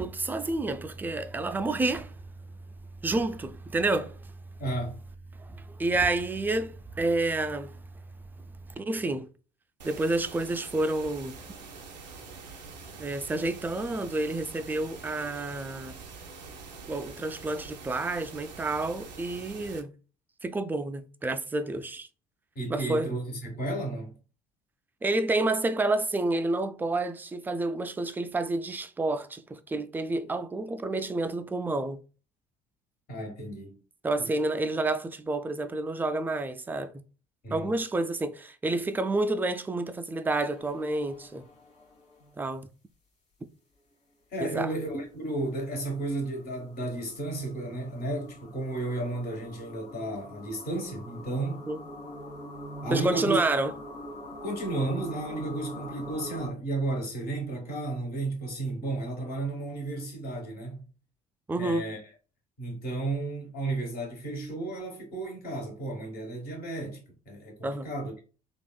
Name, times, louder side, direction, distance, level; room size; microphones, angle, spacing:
voice 1, 0.0-2.2 3.0-4.3 5.4-7.8 8.8-9.3 9.8-11.4 13.0-16.0 16.9-19.9 20.4-22.1 22.7-23.1 25.0-32.0 34.0-37.0 37.5-41.4 42.4-42.7 44.4-44.7 51.7-51.8 52.9-53.7 61.5-61.9 67.6-67.9, right 2 dB, 10° right, 0.3 m, -29 dB
voice 2, 4.6-5.0 22.5-24.2 33.1-33.8 34.2-34.3 37.4-37.7 44.3-51.6 52.8-53.4 54.4-60.8 61.6-62.0 62.6-68.2, right 2 dB, 45° left, 1.4 m, -33 dB
sound 1, 9.8-19.8, right 4 dB, 85° right, 0.5 m, -45 dB
sound 2, 40.3-42.4 44.8-56.5, left 1 dB, 70° left, 1.2 m, -44 dB
3.4 x 2.4 x 2.2 m
figure-of-eight pair, 55°, 21 cm